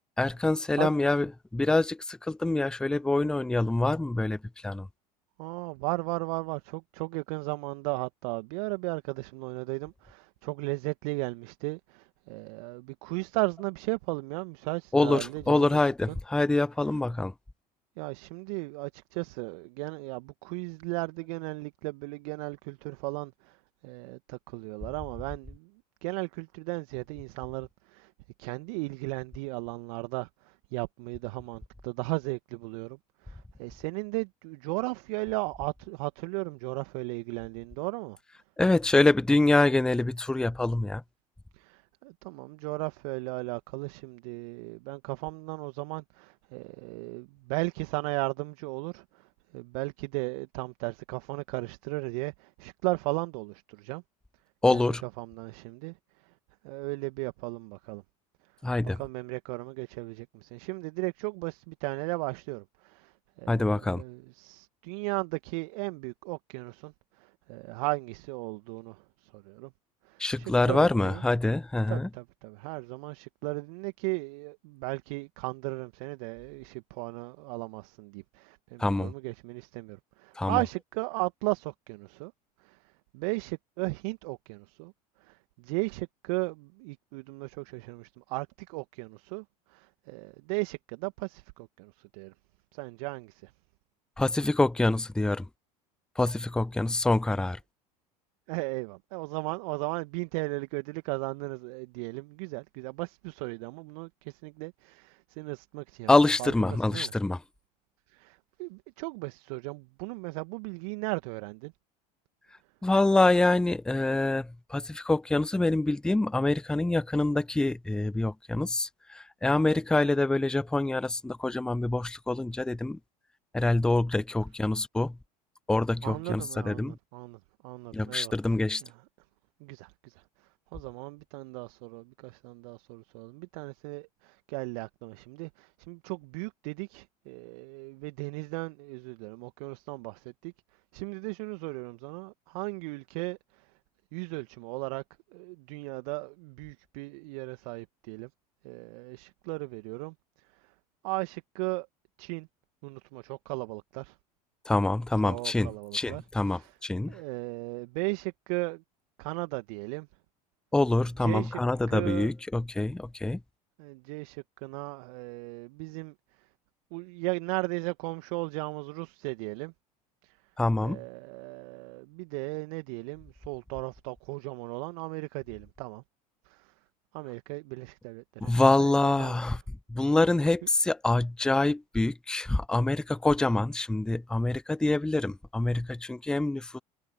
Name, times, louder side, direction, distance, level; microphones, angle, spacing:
voice 1, 0.2-1.3 1.5-4.9 14.9-17.3 38.6-41.0 54.6-55.0 58.6-59.0 63.5-64.0 70.2-72.1 78.8-79.1 80.4-80.6 94.2-95.5 96.2-97.6 106.1-107.4 112.8-123.0 123.5-125.2 125.7-127.0 127.9-128.8 154.7-157.1 160.7-163.4 170.6-171.0 178.4-179.6 179.9-186.8, left 2 dB, 5° left, 0.4 m, -26 dB
voice 2, 5.4-16.2 18.0-23.6 23.8-25.7 26.0-28.1 28.4-38.2 41.5-54.0 54.7-56.0 56.3-56.4 56.6-58.0 59.0-69.7 70.0-71.2 71.9-82.3 82.6-82.8 83.1-84.9 85.2-89.4 89.7-92.3 92.7-93.5 98.5-106.1 106.4-107.1 108.1-111.7 126.0-128.5 128.8-128.9 129.6-130.2 130.7-140.5 140.9-143.7 144.1-145.0 145.3-148.3 148.6-150.1 151.0-151.9 152.2-152.5 152.8-154.2 155.2-156.7 157.1-158.8 159.2-160.1 161.2-161.6 161.9-162.3 163.8-166.1 166.9-169.7 170.2-170.4 170.8-176.0 176.5-176.7 177.1-179.4, right 28 dB, 60° right, 2.0 m, -36 dB
figure-of-eight pair, 75°, 20 cm